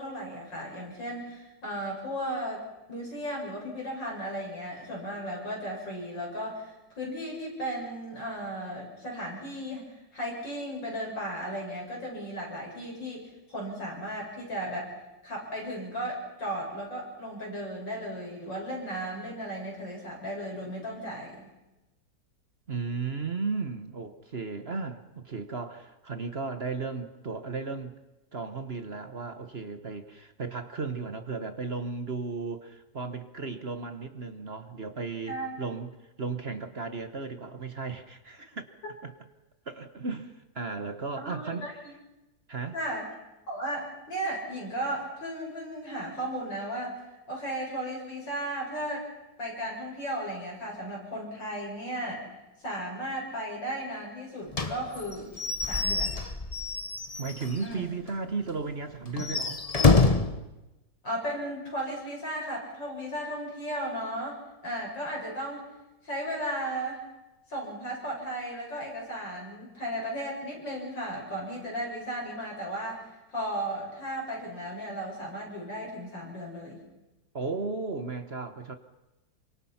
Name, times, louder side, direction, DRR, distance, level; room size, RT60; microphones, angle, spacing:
voice 1, 0.0-14.9 15.2-21.5 35.3-35.7 41.2-41.7 42.7-43.1 43.5-47.0 47.3-49.1 49.4-52.2 52.6-55.4 55.6-56.2 57.6-57.9 61.0-65.7 66.0-67.0 67.5-73.0 73.3-76.8, right 1 dB, 85° left, -2 dB, 7.9 m, -35 dB
voice 2, 22.7-27.9 28.3-35.9 36.2-38.7 39.0-39.1 39.7-41.8 42.5-42.8 57.2-59.6 77.3-78.8, right 4 dB, 40° right, 8 dB, 1.3 m, -35 dB
Slam / Squeak / Wood, 54.5-57.7 58.1-58.2 58.5-58.6 59.1-60.4, left 3 dB, 25° left, 1.0 m, -26 dB
28.0 x 24.5 x 5.9 m, 1.0 s
omnidirectional pair, 1.9 m